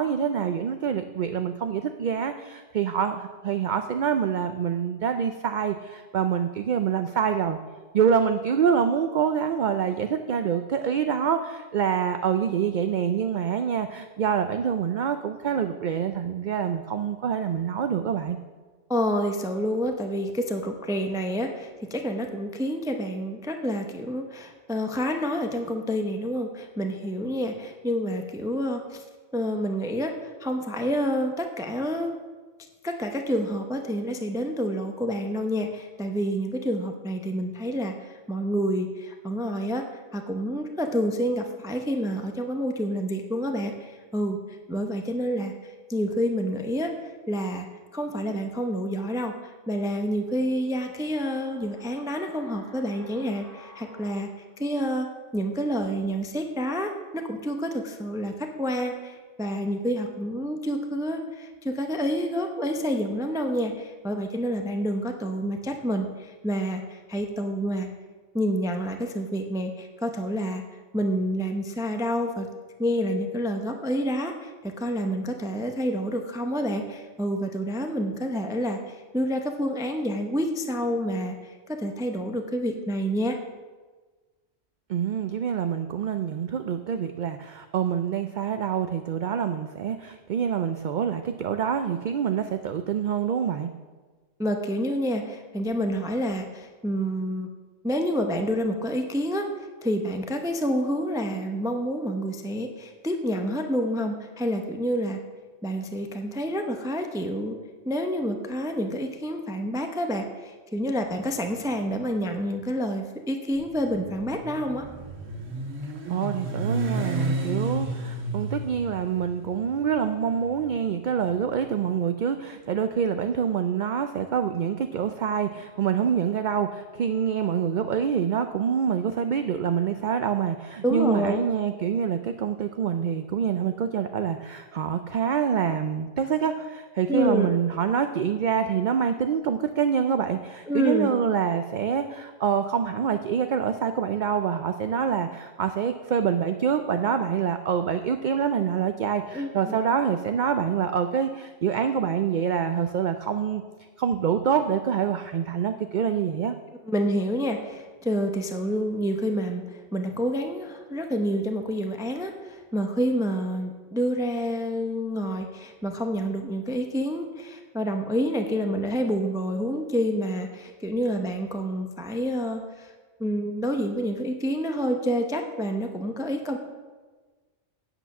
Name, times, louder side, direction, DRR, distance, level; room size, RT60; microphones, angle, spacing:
voice 1, 0.0-7.6 7.9-18.4 84.9-93.7 115.8-153.6 154.0-156.6, right 8 dB, 60° right, 8 dB, 0.5 m, -26 dB
voice 2, 18.9-29.0 29.3-32.2 32.8-47.0 47.3-47.7 47.9-54.3 54.6-55.1 55.3-67.9 68.3-70.6 70.9-72.5 72.8-83.4 94.4-97.5 97.8-105.2 105.6-107.6 107.9-114.9 130.8-131.4 137.1-137.5 140.7-141.2 149.3-149.8 156.9-172.9 173.2-176.6, equal, 5° right, 5 dB, 0.5 m, -28 dB
sound 1, 50.0-55.2 55.5-55.6, left 1 dB, 10° left, 2.5 m, -52 dB
Motorcycle, 113.5-121.7, right 1 dB, 85° right, 2.0 m, -32 dB
8.9 x 8.2 x 6.0 m, 1.4 s
omnidirectional pair, 1.3 m